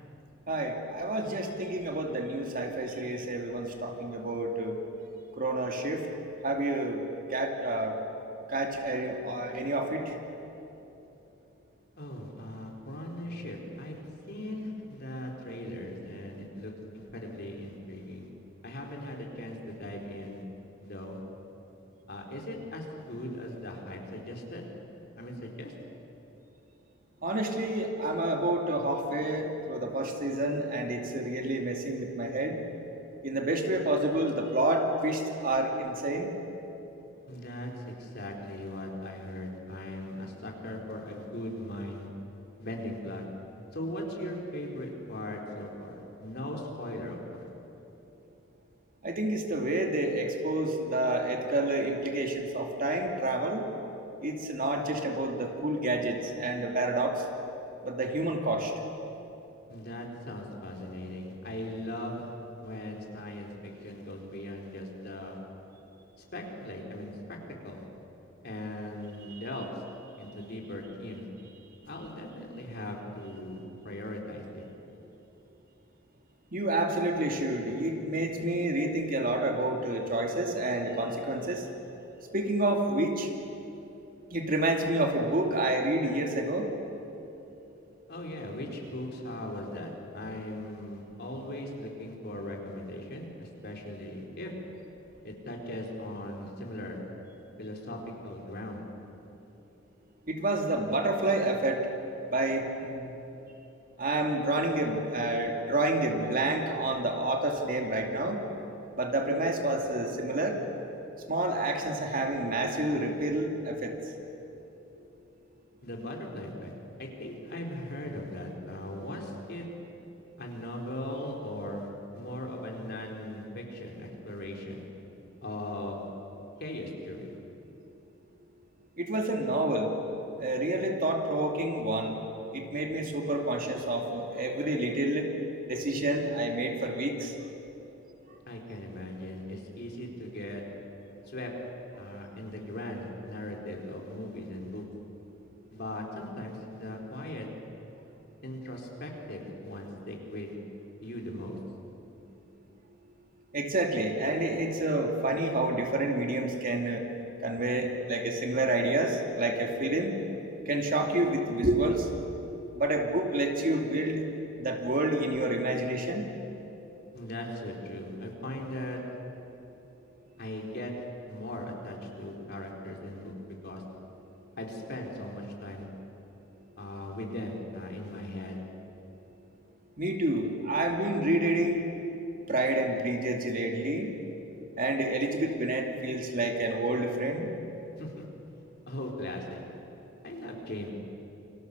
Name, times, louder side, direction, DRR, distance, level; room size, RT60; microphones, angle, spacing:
voice 1, 0.5-4.8 5.4-6.0 6.4-7.0 7.3-8.0 8.5-10.1 27.2-32.6 33.2-36.3 49.0-53.7 54.2-57.2 57.8-58.7 76.5-81.7 82.3-83.3 84.3-86.7 100.3-101.8 102.3-103.1 104.0-108.7 109.0-110.6 111.3-113.9 129.0-129.9 130.4-132.2 132.5-135.3 135.7-137.3 153.5-157.1 157.4-160.1 160.7-162.1 162.7-164.2 164.6-166.2 180.0-181.8 182.5-184.1 184.8-187.5, right 1 dB, 45° right, 3 dB, 2.6 m, -29 dB
voice 2, 12.0-14.0 14.3-18.3 18.6-20.4 20.8-21.2 22.1-24.7 25.2-25.7 37.3-42.1 42.6-43.2 43.7-47.5 59.7-62.3 62.6-65.4 66.2-67.4 67.6-67.8 68.4-69.7 70.2-71.3 71.8-74.7 88.1-94.5 95.2-97.0 97.6-98.8 115.8-116.7 117.0-119.6 120.4-124.9 125.4-126.1 126.6-127.3 138.5-140.6 141.3-141.5 141.9-144.8 145.7-147.5 148.4-150.6 151.0-151.6 167.1-169.0 170.4-170.9 171.3-173.3 173.6-173.8 174.6-175.9 176.8-178.6 188.0-188.2 188.9-189.6 190.2-190.9, left 1 dB, 55° left, 0 dB, 4.3 m, -39 dB
28.5 x 25.0 x 7.1 m, 3.0 s
head